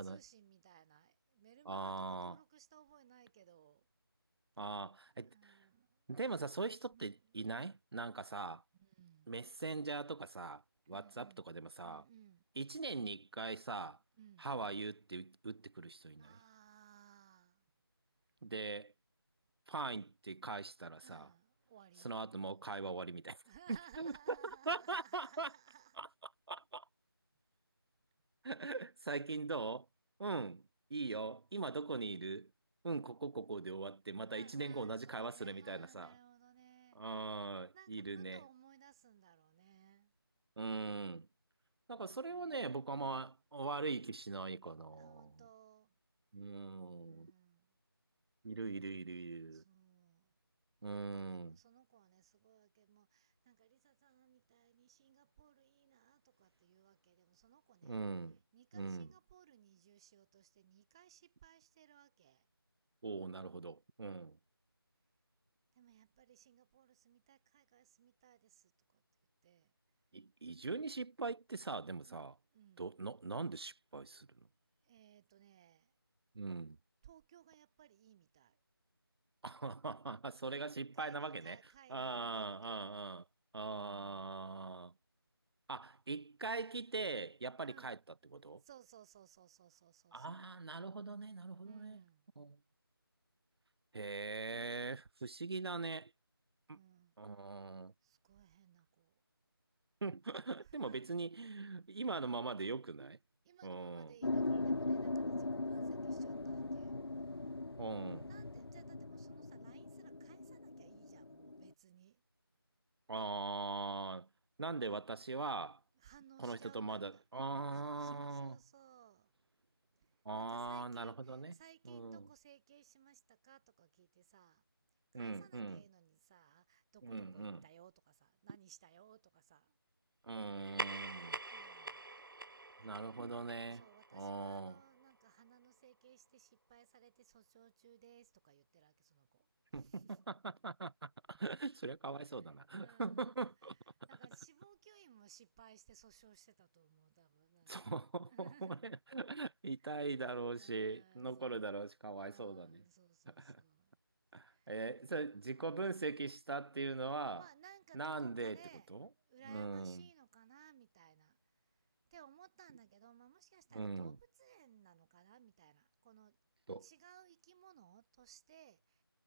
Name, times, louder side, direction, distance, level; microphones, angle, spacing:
voice 1, 0.0-3.9 5.2-6.0 6.9-7.1 8.8-9.4 10.9-11.4 11.8-12.4 14.2-14.5 16.2-17.6 21.0-22.2 23.4-26.0 34.2-37.0 37.7-40.1 42.3-43.3 45.0-45.9 47.0-47.7 49.5-50.3 50.9-58.1 58.5-62.5 65.7-69.0 69.4-69.7 72.1-72.9 74.8-75.9 77.0-78.6 80.9-82.8 83.6-84.4 87.6-88.0 88.5-90.4 91.6-92.3 96.7-97.1 98.0-99.2 100.6-101.1 103.4-107.4 108.3-112.2 116.0-117.2 117.7-119.3 120.4-124.6 125.1-129.7 131.5-132.1 133.7-139.5 139.7-140.2 142.3-143.3 144.1-148.0 148.3-148.8 149.8-150.2 150.5-151.7 152.2-153.9 154.5-154.7 155.0-156.0 157.3-158.9 159.3-161.4 162.1-166.4 166.8-169.0, right 11 dB, 10° right, 3.2 m, -62 dB
voice 2, 1.7-2.4 4.6-5.6 6.1-8.6 9.3-10.6 10.9-12.0 12.6-14.0 14.4-16.4 18.4-18.9 19.7-21.3 22.0-23.4 24.0-25.5 26.0-26.8 28.4-29.9 30.2-30.6 30.9-32.5 32.8-36.1 37.0-38.4 40.6-41.3 41.9-45.4 46.3-47.3 48.4-49.6 50.8-51.6 57.8-58.4 58.7-59.1 63.0-64.4 70.1-72.3 72.8-74.3 76.4-76.8 79.4-81.6 81.9-83.2 83.5-84.9 85.7-88.0 88.3-88.6 90.1-92.0 92.4-92.6 93.9-96.1 96.7-96.8 97.2-97.9 100.0-103.2 103.6-104.1 107.8-108.3 113.1-114.3 114.6-115.8 116.4-118.6 120.3-121.6 121.9-122.3 125.1-125.8 127.0-127.6 130.3-131.4 132.8-133.9 134.1-134.8 139.7-143.8 147.7-152.8 153.3-153.6 154.3-157.4 157.9-158.6 158.9-159.1 159.5-160.1 163.7-164.2 166.7-166.9, right 3 dB, 75° right, 0.4 m, -42 dB
sound 1, 104.2-111.7, left 2 dB, 70° left, 1.0 m, -40 dB
Wosh effect, 130.5-135.4, right 2 dB, 55° right, 0.9 m, -46 dB
figure-of-eight pair, 170°, 13 cm